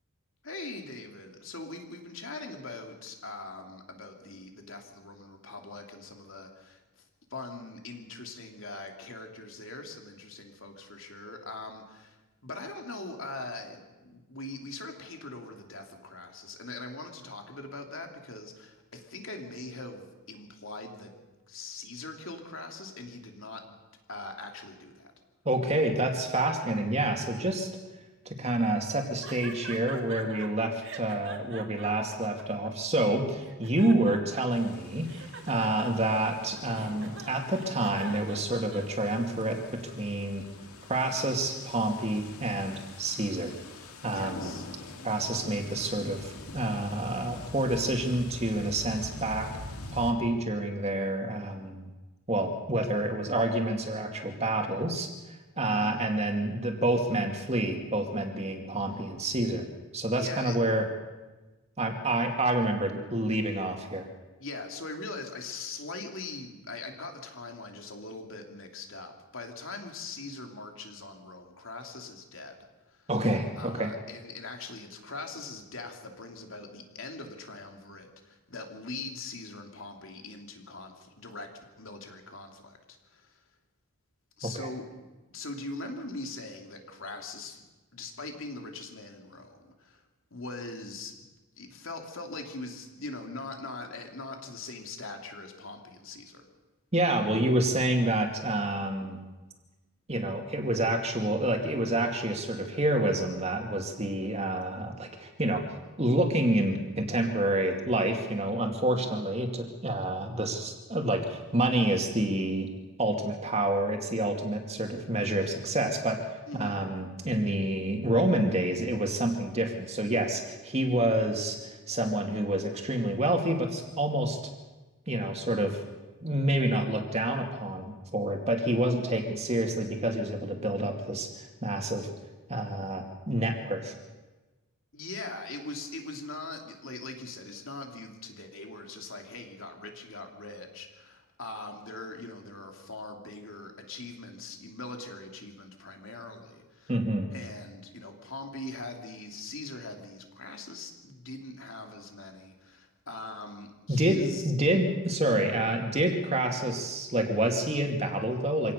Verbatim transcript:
Hey, David. So we we've been chatting about um, about the the death of the Roman Republic and some of the fun, interesting uh, characters there. Some interesting folks for sure. Um, but I don't know. Uh, we we sort of papered over the death of Crassus, and, and I wanted to talk a bit about that because I think I may have implied that Caesar killed Crassus, and he did not uh, actually do that. Okay, that's fascinating. Yeah, so just to kind of set the stage here where we left, uh, where we last left off. So you were telling me uh, that um, at the time there was sort of a triumvirate between Crassus, Pompey, and Caesar. Um, Crassus made this sort of uh, poor decision to, in a sense, back Pompey during their, um, well, whether it was arguments or actual battles. Uh, and then the, both men flee, both men being Pompey and Caesar. So that's yeah. kind of where I, I, I remember leaving off here. Yeah, so I realized I slightly, I, I got the timeline just a little bit mixed up. By the time Caesar marches on Rome, Crassus is dead. Okay, okay. Uh, and, and actually it's Crassus's death that brings about the end of the triumvirate that leads Caesar and Pompey into conf- direct military conflict. Okay. So, so do you remember me saying that Crassus, despite being the richest man in Rome, was felt felt like he was, you know, not not not to the same stature as Pompey and Caesar? Yeah, well, you were saying that, um, you know, it was actual, like it was actually a sort of heroism that was the, uh, like, you know, looking in contemporary life, you know, unfortunately, to, uh, this like money is the ultimate power, it's the ultimate sort of measure of success, but um, in the Roman days it was something different. So yes, he was someone who was extremely wealthy, but almost, you know, sort of maybe not looked down upon for it, but he wasn't taken seriously because he was able to build up this massive uh, net worth. Yeah, it was it was not like like you said, it's not viewed today where it's just like, hey, you got rich, you got rich. Um, there, you know, there are far bigger achievements, military achievements primarily, mm-hmm. and you know, Pompey had these, Caesar had these, Crassus didn't have as many. Um, did did sorry, uh, did Crassus, like, was he in battle though? Like,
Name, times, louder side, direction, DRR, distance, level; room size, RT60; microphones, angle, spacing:
voice 1, 0.4-6.8 7.3-21.1 21.5-23.8 24.1-25.1 44.1-44.7 55.7-56.0 60.1-60.6 64.4-73.1 73.6-81.5 81.8-82.8 83.1-83.4 84.4-85.0 85.3-87.6 87.9-90.0 90.3-91.3 91.6-96.4 116.5-116.8 134.9-147.0 147.3-154.5, left 3 dB, 65° left, 4 dB, 3.1 m, -41 dB
voice 2, 25.4-27.7 28.3-39.6 39.8-40.4 40.9-43.5 44.0-44.5 45.0-49.5 49.9-51.8 52.3-55.1 55.6-59.7 59.9-60.9 61.8-64.1 73.1-73.9 84.5-84.7 96.9-99.2 100.1-105.6 106.0-112.7 113.0-124.4 125.1-125.8 126.2-132.1 132.5-133.9 146.9-147.3 153.9-158.7, right 1 dB, 30° right, 4 dB, 2.6 m, -28 dB
sound 1, 29.2-30.5 30.8-33.0 33.4-34.7 35.1-39.3, right 4 dB, 55° right, 2.3 m, -44 dB
sound 2, 34.5-50.1, left 2 dB, 85° left, 2.4 m, -45 dB
25.5 x 17.5 x 6.8 m, 1.2 s
head